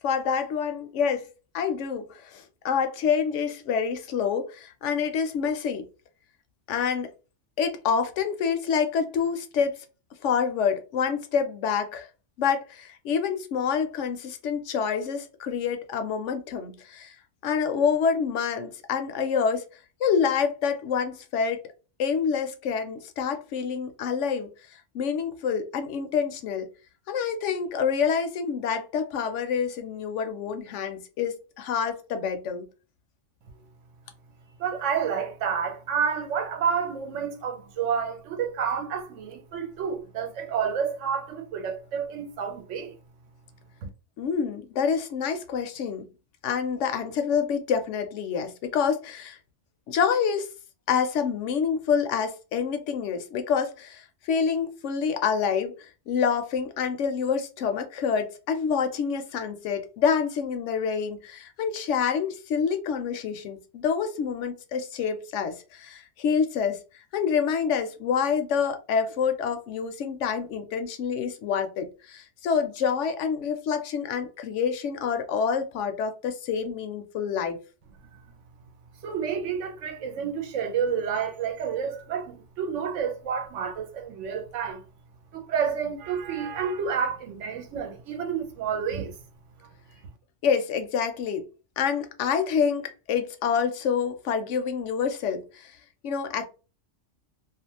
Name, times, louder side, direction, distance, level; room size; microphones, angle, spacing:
voice 1, 0.0-1.2 1.5-5.9 6.7-7.1 7.6-9.8 10.2-12.1 12.4-17.2 17.4-19.6 20.0-21.6 22.0-24.5 24.9-26.7 27.1-32.6 44.2-46.0 46.4-49.4 49.9-50.5 50.9-66.8 67.1-77.6 90.4-91.4 91.8-95.8 96.0-96.5, left 6 dB, 75° left, 0.9 m, -27 dB
voice 2, 34.6-42.9 43.8-43.9 79.0-84.8 85.3-89.1, right 7 dB, 80° right, 1.0 m, -29 dB
2.5 x 2.3 x 2.7 m
omnidirectional pair, 1.3 m